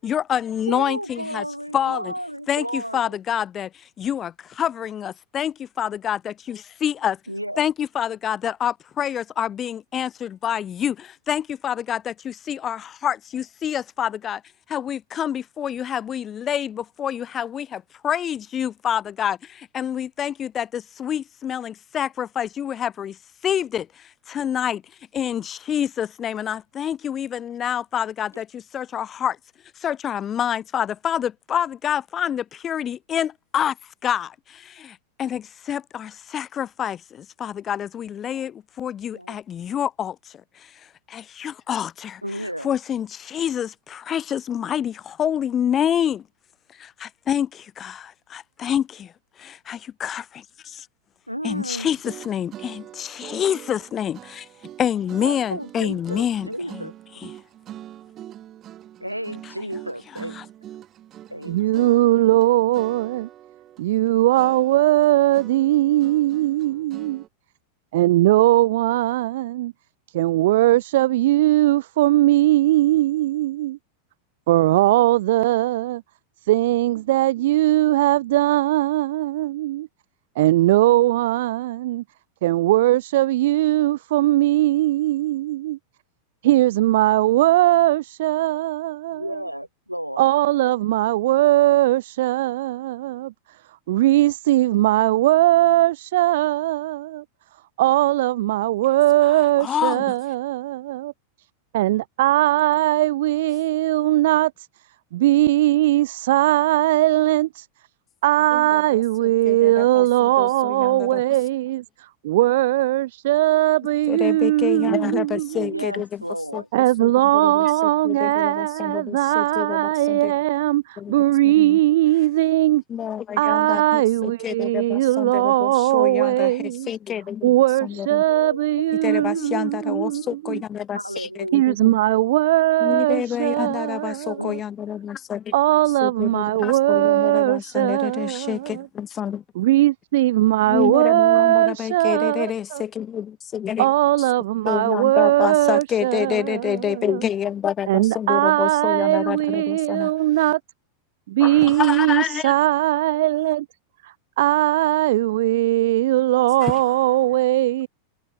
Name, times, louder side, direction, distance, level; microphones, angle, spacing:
voice 1, 0.0-1.4 1.7-2.1 2.5-7.2 7.6-14.4 14.7-23.2 23.4-24.8 25.1-29.4 29.8-33.8 34.0-46.2 46.7-49.1 49.4-50.9 51.4-54.5 54.8-56.9 57.2-57.3 59.4-59.5 60.3-60.4 99.6-100.2 108.5-111.2 114.1-116.2 116.5-116.6 117.0-120.3 121.0-121.1 121.4-121.8 122.9-126.5 126.9-127.5 127.8-128.2 129.0-132.0 132.8-135.5 136.0-139.4 140.7-143.9 144.7-150.1 151.4-152.5 156.6-156.8, left 9 dB, 25° left, 2.0 m, -27 dB
voice 2, 0.7-3.1 7.3-7.6 39.1-39.4 42.2-42.7 51.3-51.9 55.2-56.9 59.0-60.4 61.3-62.2 89.1-90.3 115.7-116.7 128.1-130.3 130.9-131.6 134.3-134.6, equal, 90° right, 7.9 m, -32 dB
sound 1, 52.0-62.5 62.7-64.1 64.4-67.3, right 12 dB, 30° right, 6.8 m, -43 dB
voice 3, 61.5-63.3 63.8-67.2 67.9-69.7 70.1-73.8 74.5-76.0 76.5-79.9 80.4-82.0 82.4-85.8 86.4-89.4 90.2-93.3 93.9-97.2 97.8-101.1 101.7-104.5 105.1-107.7 108.2-115.8 116.7-122.8 123.4-126.9 127.4-130.6 131.5-134.6 135.5-138.9 139.6-142.8 143.8-147.2 147.9-150.6 151.3-153.7 154.0-157.9, right 16 dB, 55° right, 0.9 m, -19 dB
figure-of-eight pair, 90°, 0 cm